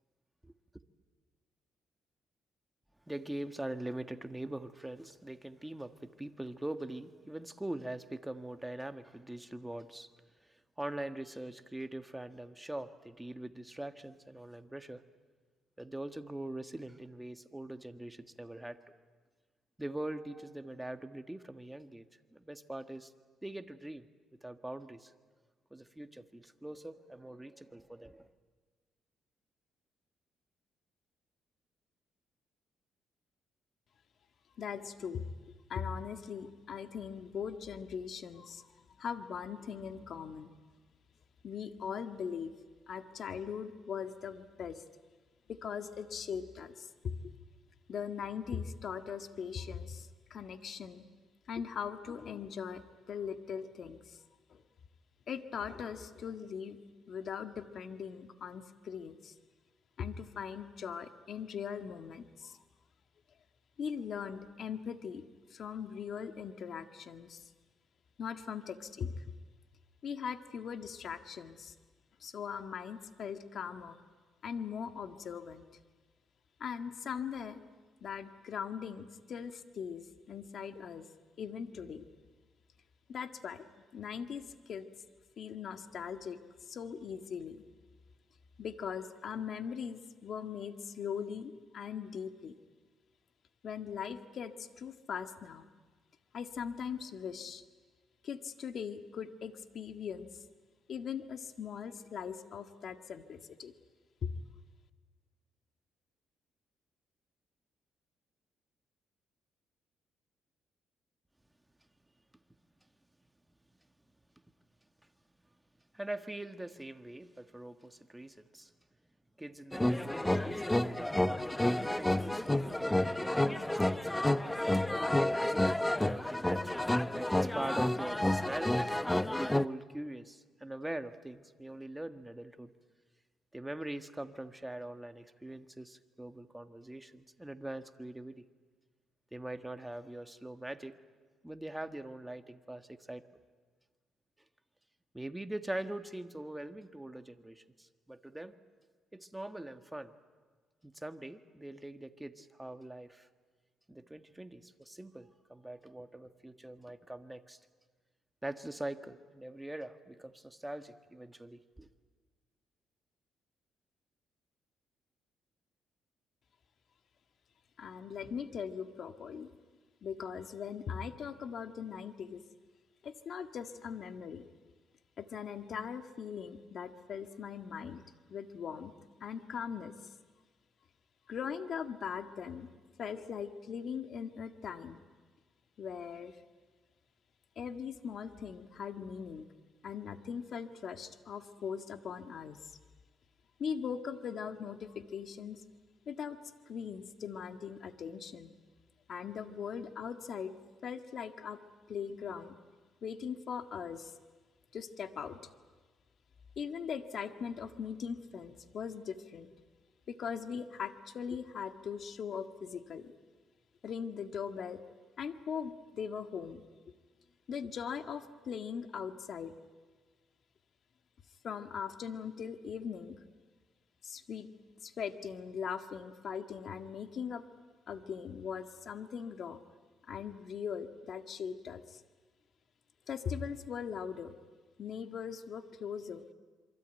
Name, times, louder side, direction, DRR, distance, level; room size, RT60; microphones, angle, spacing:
voice 1, 3.1-10.1 10.4-15.0 15.8-18.8 19.8-22.1 22.3-23.1 23.4-24.1 24.4-25.1 25.7-28.3 115.9-118.7 119.4-124.4 125.2-128.9 129.4-132.7 133.5-138.4 139.3-141.0 141.4-143.2 145.1-148.5 149.1-150.1 150.8-153.3 153.9-157.6 158.4-161.9, right 1 dB, 10° right, 8 dB, 1.6 m, -43 dB
voice 2, 34.6-38.7 39.0-40.5 41.4-42.5 42.9-44.8 45.5-47.3 47.9-51.1 51.5-54.2 54.5-54.6 55.3-56.8 57.1-59.3 60.0-62.6 63.8-65.2 65.5-67.4 68.2-69.1 70.0-71.7 72.2-74.0 74.4-75.7 76.6-77.6 78.0-81.1 81.4-82.1 83.1-83.6 83.9-84.9 85.4-86.4 86.7-87.6 88.6-92.5 93.6-95.6 96.3-97.6 98.2-100.3 100.9-103.7 104.2-104.3 167.8-169.5 170.0-172.4 173.0-174.4 175.2-178.0 178.3-178.9 179.2-179.9 181.3-182.7 183.0-185.0 185.8-186.4 187.6-189.5 189.8-192.7 193.6-195.6 196.1-196.4 196.7-198.5 199.1-200.5 200.8-201.6 201.9-202.6 203.0-204.1 204.7-205.4 206.6-209.5 210.1-213.1 213.8-214.8 215.2-216.6 217.5-219.5 221.4-223.2 224.0-224.5 224.8-227.4 227.9-229.6 230.1-232.0 233.1-234.4 234.8-236.3, left 7 dB, 60° left, 7 dB, 1.8 m, -40 dB
sound 1, 119.7-129.7, left 1 dB, 10° left, 0.8 m, -30 dB
27.0 x 24.0 x 9.2 m, 1.4 s
cardioid pair, 90°, 0 cm